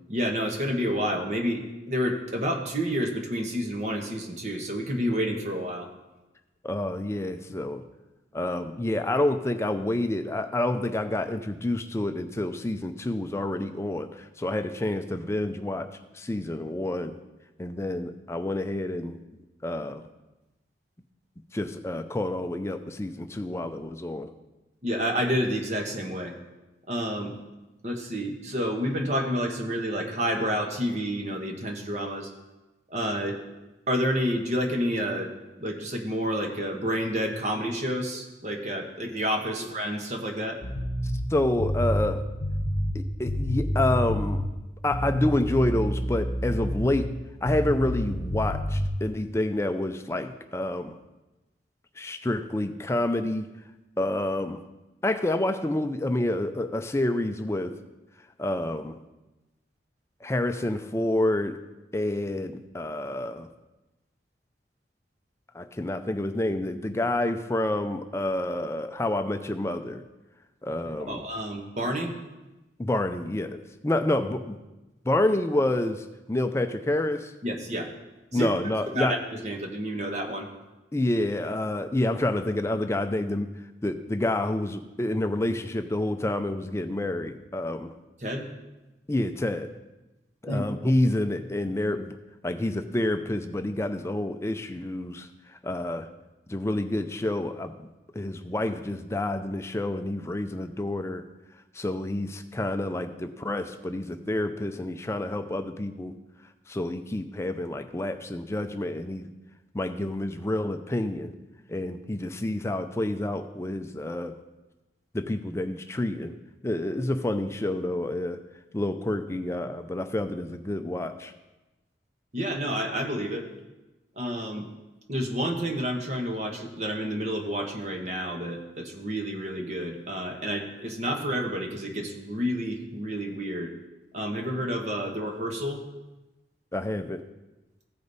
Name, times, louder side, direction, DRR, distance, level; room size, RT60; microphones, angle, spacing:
voice 1, 0.1-5.9 24.8-26.3 26.9-27.3 27.8-32.3 32.9-33.4 33.9-35.3 35.6-40.6 71.0-72.1 77.4-77.9 78.3-78.5 78.9-80.5 88.2-88.5 90.5-90.6 122.3-123.5 124.2-124.7 125.1-133.7 134.1-135.8, equal, 40° right, 3 dB, 1.1 m, -29 dB
voice 2, 6.6-7.8 8.3-15.9 16.2-17.2 17.6-19.2 19.6-20.0 21.5-24.3 39.6-39.7 41.3-42.2 42.9-44.4 44.8-47.1 47.4-51.0 52.0-53.5 54.0-54.6 55.0-57.7 58.4-59.0 60.2-61.6 61.9-63.5 65.5-70.0 70.6-71.2 72.8-74.6 75.1-77.3 78.3-79.2 80.9-83.5 83.8-87.9 89.1-89.7 90.4-92.2 92.4-95.3 95.6-96.1 96.5-97.9 98.1-101.2 101.8-106.1 106.7-109.3 109.7-111.3 111.7-114.3 115.1-116.3 116.6-118.4 118.7-121.3 136.7-137.2, left 1 dB, 15° left, 8 dB, 0.4 m, -28 dB
sound 1, 40.6-44.5 44.9-47.1 47.4-48.9, equal, 50° left, 1.1 m, -29 dB
14.5 x 5.1 x 4.0 m, 1.1 s
head